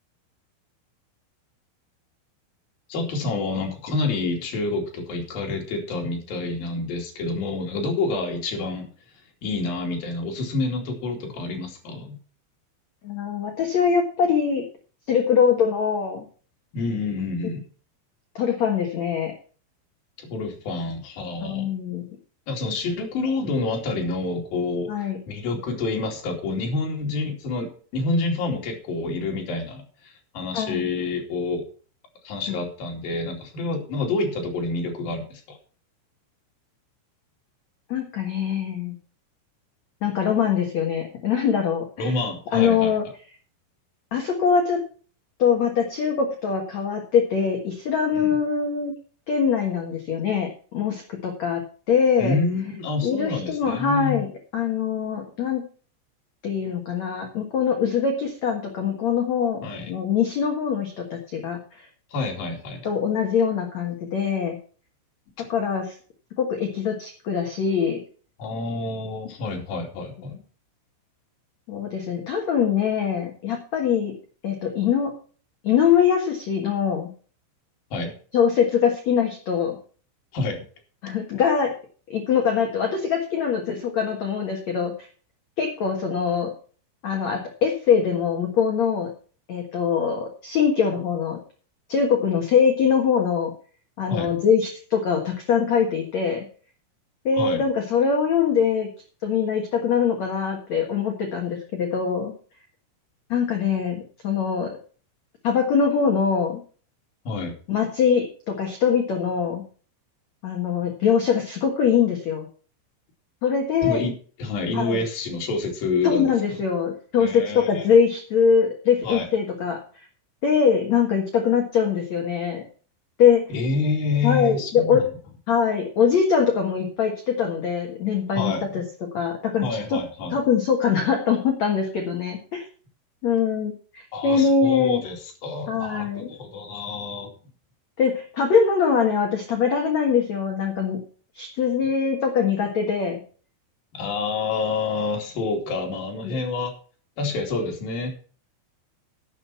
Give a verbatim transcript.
佐藤さんはなんかかなり中国とか行かれてたみたいなんですけども、なんかどこが一番いいなみたいなおすすめのところとかありますか？あー私はやっぱりシルクロードのうんうんうんうん。トルファンですね。トルファン、うはん、あ。なんかそのシルクロードのあたりのこはい。う魅力といいますか、こう日本人、その日本人ファンも結構いるみたいなはい。話を、話があったんで、なんかそれはなんかどういったところに魅力があるんですか？なんかね、なんかロマンですよね。なんだろロマン、う。あはいはいの、はい。あそこはちょっとまた中国とは変わってて、イスラうん。ム圏内なんですよね。モスクとかあっうて、ーん、あ、いそうなんでする人も、はね。い、あの、なんていうのかな、向こうのウズベキスタンとか向こうの方はい。の西の方の人たちが、はいはいはい。と同じような感じで、だからすすごくエキゾチックだし、ああ、はいはいはいはい。そうですね、多分ね、やっぱり、えっと、井の井上靖のはい。小説が好きな人はい。が行くのかなって、私が好きなのってそうかなと思うんですけど、結構その、あの、あとエッセイでも向こうの、えっと、新疆の方の、中国の西域の方の、あの、はい。随筆とかをたくさん書いていて、で、なんはい。かそれを読んできっとみんな行きたくなるのかなって思ってたんですけれど、なんかね、その、砂漠の方のはい。街とか人々の、あの、描写がすごくいいんですよ。それそので、い、はい、井上はい、氏の小説そうなんがですか？ですよ。小説とかへ随筆です、エッセイとかで、なんか行きたくなっちゃうんですよね。で、はえ。ええ、い。で、お、そうなんだ。はい。おじいちゃんとかもいっぱい来てたので、年配の人たはい。ちとか、だからはいはいきっと多はい。分そうかなと思ったんですけどね。うん。ああ、でそうね、ですか。なるはい。ほどな。で、食べ物はね、私食べられないんですよ。なんか、羊とか苦手で。ああ、そうか。まあ、あの辺は、確かにそうですね。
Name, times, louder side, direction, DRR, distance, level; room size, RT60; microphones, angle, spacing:
voice 1, 2.9-8.9 9.4-12.2 16.7-17.6 20.2-21.7 22.5-27.7 27.9-31.6 32.2-35.6 42.0-42.9 48.1-48.4 52.2-54.2 59.6-59.9 62.1-62.9 68.4-70.4 77.9-78.1 80.3-80.6 94.1-94.3 97.4-97.7 107.3-107.5 113.8-114.1 114.4-116.3 117.2-117.8 119.0-119.3 123.5-125.1 128.3-128.7 129.6-130.4 134.1-137.3 143.9-146.7 147.2-148.1, left 3 dB, 50° left, 1 dB, 3.9 m, -28 dB
voice 2, 13.0-14.6 15.1-16.2 17.4-17.5 18.3-19.3 21.4-22.2 24.9-25.2 30.5-30.9 32.5-32.6 37.9-38.9 40.0-42.1 42.5-43.0 44.1-44.8 45.4-48.9 49.3-51.6 51.9-52.4 53.0-55.6 56.4-59.6 59.9-61.9 62.8-64.6 65.5-65.9 66.4-68.0 70.2-70.3 71.7-74.1 74.4-75.1 75.6-77.1 78.3-79.7 81.0-81.7 82.1-85.1 85.6-86.5 87.0-89.1 89.5-91.4 91.9-93.5 94.0-96.5 97.2-98.9 99.2-102.3 103.3-104.8 105.4-106.6 107.7-109.6 110.4-112.4 113.4-114.0 114.7-115.0 116.0-120.1 120.4-122.6 123.2-123.4 124.2-125.0 125.5-128.8 129.1-130.0 130.3-132.6 133.2-135.0 135.7-136.3 138.0-141.0 141.3-143.2 146.2-146.4, left 7 dB, 90° left, 2 dB, 1.5 m, -23 dB
11.5 x 8.1 x 5.9 m, 0.41 s
omnidirectional pair, 5.9 m